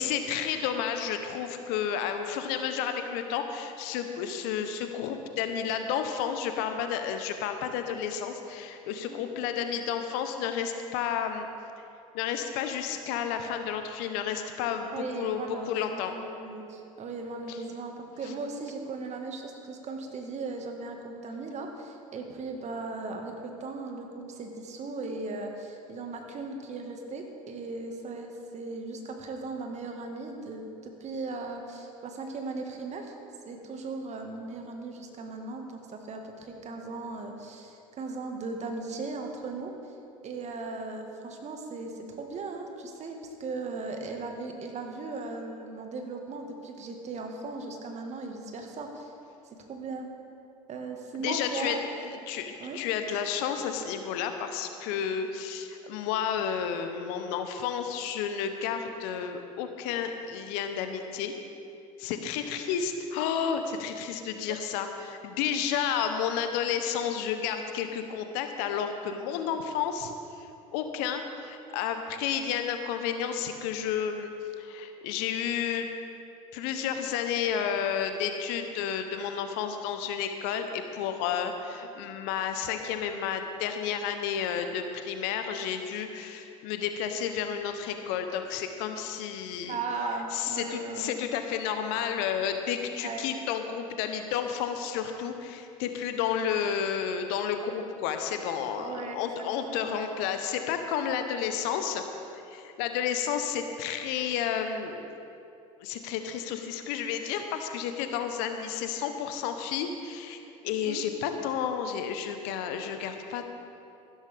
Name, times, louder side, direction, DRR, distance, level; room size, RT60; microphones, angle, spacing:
voice 1, 0.0-11.5 12.1-16.1 51.1-51.8 52.3-61.3 62.0-74.3 74.6-75.9 76.5-89.8 90.3-102.0 102.3-105.1 105.8-110.4 110.6-113.5, left 8 dB, 60° left, 7 dB, 1.0 m, -31 dB
voice 2, 14.9-33.2 33.5-39.9 40.2-49.1 49.6-50.1 50.7-51.8 52.6-52.8 64.3-64.4 89.7-91.1 92.9-93.3 98.8-99.2 99.6-100.0 110.8-111.1, right 3 dB, 40° right, 3 dB, 1.8 m, -37 dB
14.5 x 13.0 x 3.6 m, 2.7 s
hypercardioid pair, 70°, 18 cm